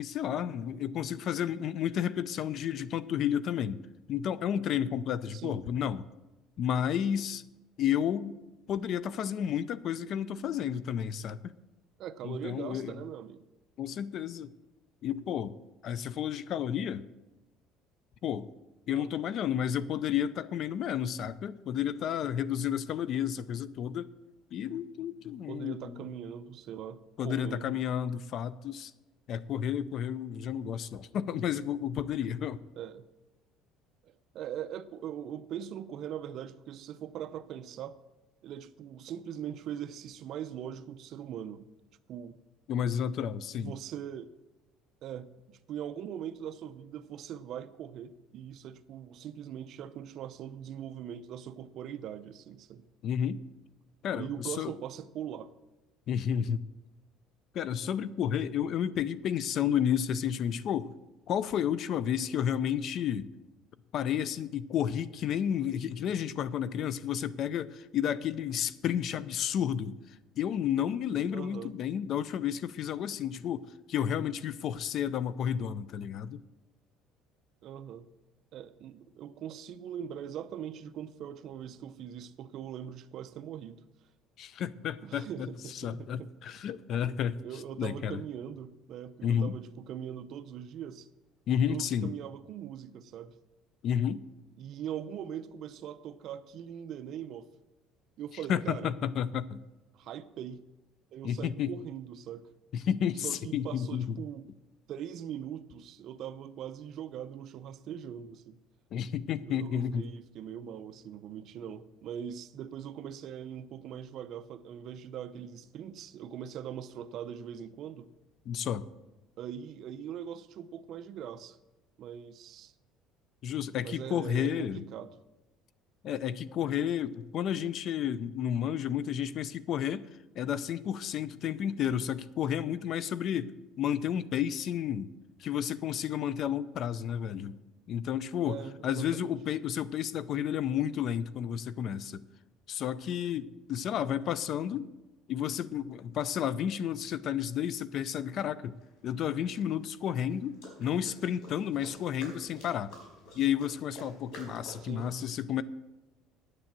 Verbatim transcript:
E sei lá, eu consigo fazer mu- muita repetição de, de panturrilha também. Então, é um treino completo de corpo? Sim. Não. Mas eu poderia estar fazendo muita coisa que eu não estou fazendo também, sabe? É, caloria Então, gasta, né, eu- meu amigo? com certeza. E, pô, aí você falou de caloria, pô, eu não tô malhando, mas eu poderia estar comendo menos, saca? Poderia estar reduzindo as calorias, essa coisa toda. E não- Poderia estar não- caminhando, sei lá, poderia estar correndo. caminhando, fatos. É, correr, correr, eu já não gosto, não. Mas eu, eu poderia. É, é, é- é- eu, eu penso no correr, na verdade, porque se você for parar pra pensar, ele é, tipo, simplesmente o exercício mais lógico do ser humano. Tipo, O mais natural, sim. você, é, tipo, em algum momento da sua vida você vai correr, e isso é, tipo, simplesmente a continuação do desenvolvimento da sua corporeidade, assim, sabe? Uhum. E aí Cara, o próximo so... passo é pular. Cara, sobre correr, eu, eu me peguei pensando nisso recentemente. Tipo, qual foi a última vez que eu realmente parei assim e corri que nem, que, que nem a gente corre quando é criança, que você pega e dá aquele sprint absurdo? Eu não me lembro muito Aham. bem da última vez que eu fiz algo assim, tipo, que eu realmente me forcei a dar uma corridona, tá ligado? Aham. É, eu consigo lembrar exatamente de quando foi a última vez que eu fiz isso, porque eu lembro de quase ter morrido. Só- Eu, eu Né, tava cara? caminhando, na época que eu tava, Uhum. tipo, caminhando todos os dias, e Uhum, eu sim. caminhava com música, sabe? Uhum. E em algum momento começou a tocar Killing in the Name of, e eu falei, cara, hypei. Aí eu saí correndo, saca? Só que passou, Sim. tipo, três minutos, eu tava quase jogado no chão rastejando, assim. Eu, eu fiquei, fiquei meio mal, assim, não vou mentir, não. Mas depois eu comecei a ir um pouco mais devagar. fa- Ao invés de dar aqueles sprints, eu comecei a dar umas trotadas de vez em quando. Só. Aí, aí o negócio tinha um pouco mais de graça. Mas, Justo. É que mas é, é correr. complicado. É, é que correr. Quando a gente não manja, muita gente pensa que correr é dar cem por cento o tempo inteiro. Só que correr é muito mais sobre manter um pacing que você consiga manter a longo prazo, né, velho? Então, tipo, É, às vezes o, pa- exatamente. o seu pace da corrida ele é muito lento quando você começa. Só que, sei lá, vai passando e você passa, sei lá, vinte minutos que você tá nisso daí, você percebe, caraca, eu tô há vinte minutos correndo, não sprintando, mas correndo sem parar. E aí você começa a falar, pô, que massa, que Sim. massa, e você começa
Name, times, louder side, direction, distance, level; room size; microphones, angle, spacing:
voice 1, 0.0-3.8 4.1-6.1 6.6-7.4 7.8-8.3 8.7-11.5 12.2-12.9 13.8-14.5 15.0-15.6 15.8-17.1 18.2-18.5 18.9-24.1 24.5-26.1 27.2-28.9 29.3-32.6 42.7-43.7 53.0-53.4 54.0-54.7 56.1-56.6 57.5-60.9 61.3-63.3 63.9-70.0 70.4-76.4 84.4-87.4 87.8-88.2 89.2-89.6 91.5-92.1 93.8-94.2 98.5-99.6 101.2-101.7 102.7-104.2 108.9-110.1 118.5-118.9 123.4-124.8 126.0-130.1 130.3-135.1 135.4-137.6 137.9-142.2 142.7-144.9 145.3-148.8 149.0-152.9 153.4-155.6, left 9 dB, 50° left, 0.5 m, -31 dB
voice 2, 12.0-13.4 18.9-19.1 25.5-27.8 32.8-33.1 34.0-38.0 38.4-41.7 42.1-42.4 43.5-44.3 45.0-52.8 54.1-55.5 71.3-71.8 77.6-78.1 78.5-83.8 85.0-86.3 87.0-87.2 87.4-91.1 91.6-93.4 94.6-97.5 98.2-98.9 99.9-100.6 101.1-102.5 103.2-104.5 104.9-108.6 109.4-118.1 119.4-121.6 122.0-122.7 123.8-125.1 138.5-139.4 154.8-155.1, right 9 dB, 50° right, 0.6 m, -41 dB
sound 1, 148.8-148.9 149.5-155.0, left 1 dB, 70° left, 5.0 m, -50 dB
9.7 x 8.8 x 7.4 m
cardioid pair, 145°, 0 cm